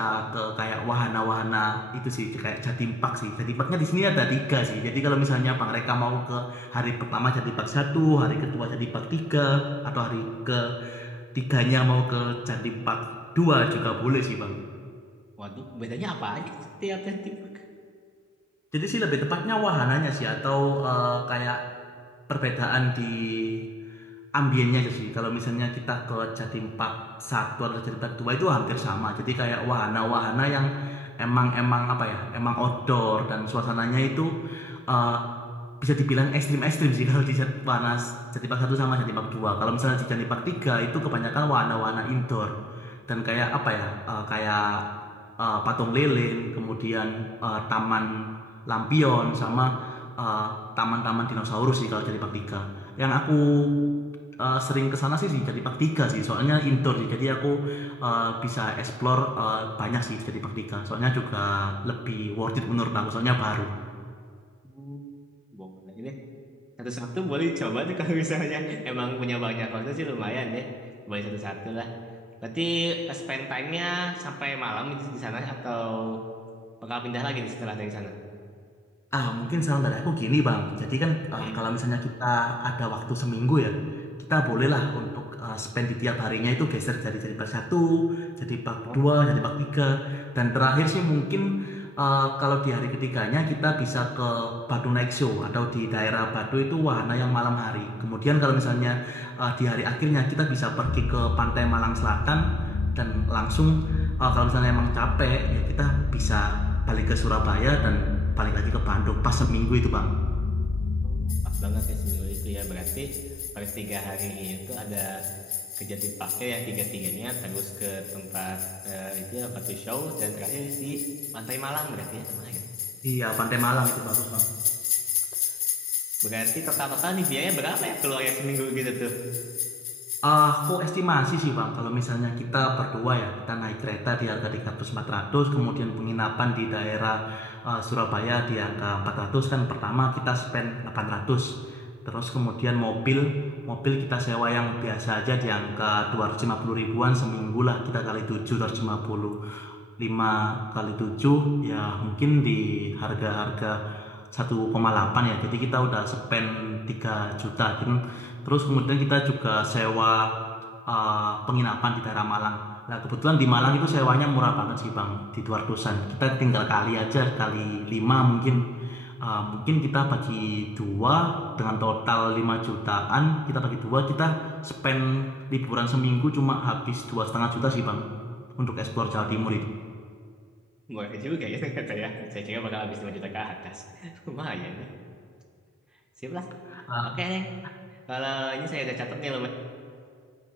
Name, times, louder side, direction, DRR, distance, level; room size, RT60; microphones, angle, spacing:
voice 1, 0.0-14.6 18.7-21.7 22.3-23.7 24.3-35.3 35.8-44.9 45.4-48.3 48.7-53.8 54.4-63.7 79.1-83.8 84.2-110.1 123.0-124.5 130.2-160.4 160.9-178.1 178.6-179.7 186.7-187.2, left 1 dB, 15° left, 5 dB, 0.8 m, -26 dB
voice 2, 15.4-16.5 16.8-17.6 64.6-65.0 65.5-66.2 66.8-70.7 71.1-71.9 72.4-76.2 76.8-78.1 81.4-81.6 84.5-84.6 88.8-89.0 103.2-103.3 111.0-113.1 113.5-115.3 115.8-118.6 118.8-121.0 121.3-122.7 126.2-129.2 132.5-132.7 178.9-179.5 180.9-184.9 186.2-186.5 187.0-187.5 188.1-189.5, equal, 5° right, 1 dB, 1.5 m, -32 dB
sound 1, 100.8-113.7, left 3 dB, 65° left, 0.6 m, -26 dB
sound 2, 111.3-130.8, left 10 dB, 80° left, 1.2 m, -32 dB
23.5 x 9.4 x 4.2 m, 2.1 s
head